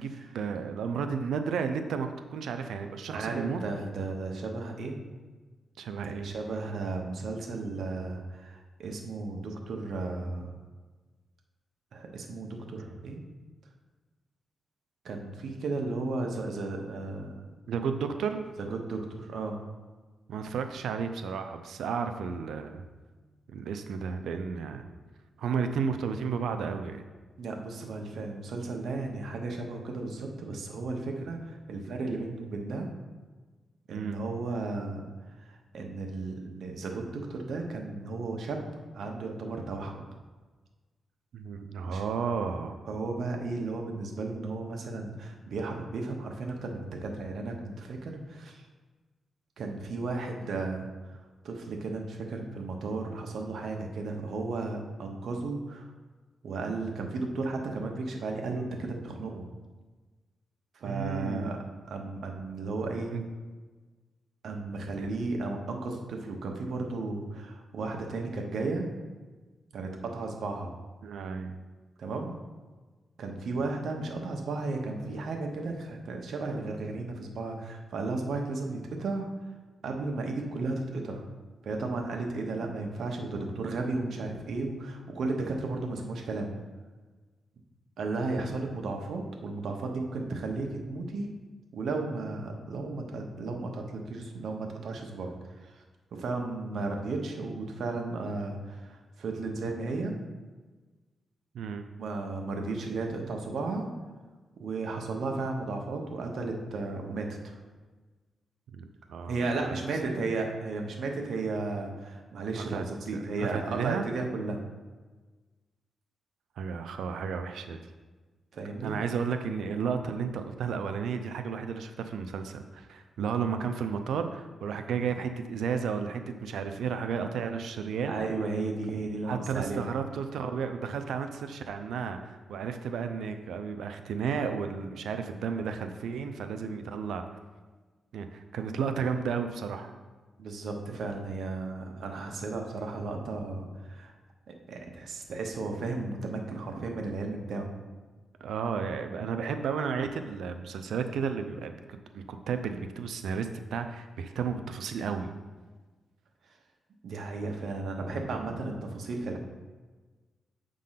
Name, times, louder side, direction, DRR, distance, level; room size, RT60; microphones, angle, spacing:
voice 1, 0.0-3.6 5.8-6.3 17.7-18.4 20.3-22.8 23.5-24.9 25.4-27.0 33.9-34.2 41.3-42.8 60.8-61.5 63.1-63.2 65.0-65.1 71.0-71.6 101.5-101.9 108.7-109.8 112.6-112.8 113.1-114.1 116.6-117.8 118.8-128.2 129.3-137.2 138.1-139.9 148.4-151.8 152.1-155.3, right 6 dB, 90° right, 7 dB, 0.5 m, -33 dB
voice 2, 3.1-5.0 6.1-10.5 11.9-13.2 15.0-17.4 18.6-19.7 27.4-32.9 33.9-38.7 38.9-40.1 41.8-42.0 42.9-48.7 49.6-51.2 51.4-55.9 56.4-59.4 60.7-61.6 61.9-63.1 64.4-68.9 69.7-70.7 72.0-72.3 73.2-79.3 79.8-81.2 81.6-86.5 88.0-91.3 91.7-95.8 96.1-100.2 102.0-103.9 104.6-107.6 109.2-114.6 118.5-119.0 128.1-129.9 140.4-144.1 144.5-147.7 156.5-156.6 157.0-159.4, right 3 dB, 75° right, 2 dB, 1.0 m, -34 dB
7.5 x 3.8 x 5.7 m, 1.3 s
cardioid pair, 90°, 0 cm